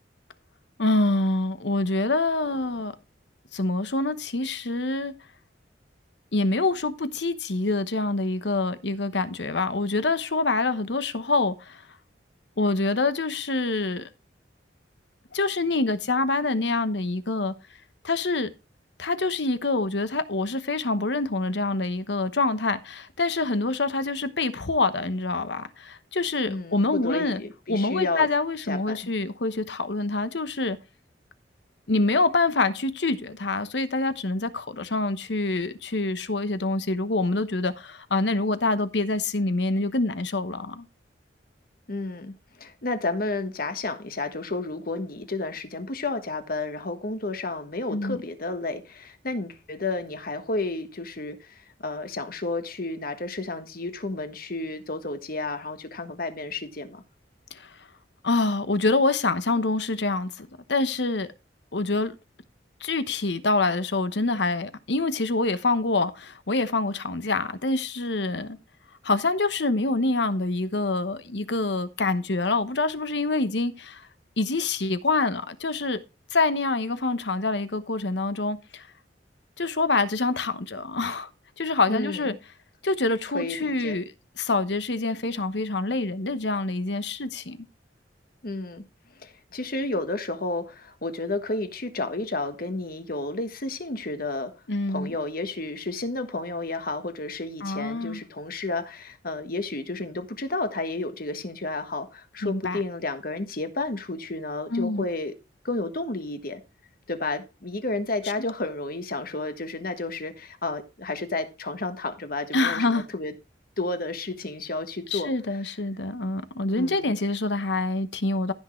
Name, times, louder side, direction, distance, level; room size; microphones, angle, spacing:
voice 1, 0.8-2.9 3.5-5.1 6.3-11.8 12.6-14.1 15.3-17.5 18.0-18.5 19.0-27.4 27.7-30.8 31.9-40.9 47.9-48.2 57.5-57.7 58.2-61.3 61.7-62.1 62.8-68.6 69.0-74.0 74.4-76.0 76.3-78.9 79.6-81.3 81.6-82.3 82.8-84.0 84.4-87.6 94.7-95.1 97.6-98.2 102.4-102.8 104.7-105.1 112.5-113.0 115.1-118.5, left 3 dB, 70° left, 1.0 m, -26 dB
voice 2, 26.5-28.3 28.7-29.0 41.9-57.0 81.9-82.3 83.3-84.0 88.4-88.8 89.2-94.5 94.9-105.3 105.6-106.6 107.1-113.3 113.8-115.3 116.8-117.1, left 2 dB, 55° left, 1.4 m, -31 dB
15.0 x 6.3 x 3.2 m
head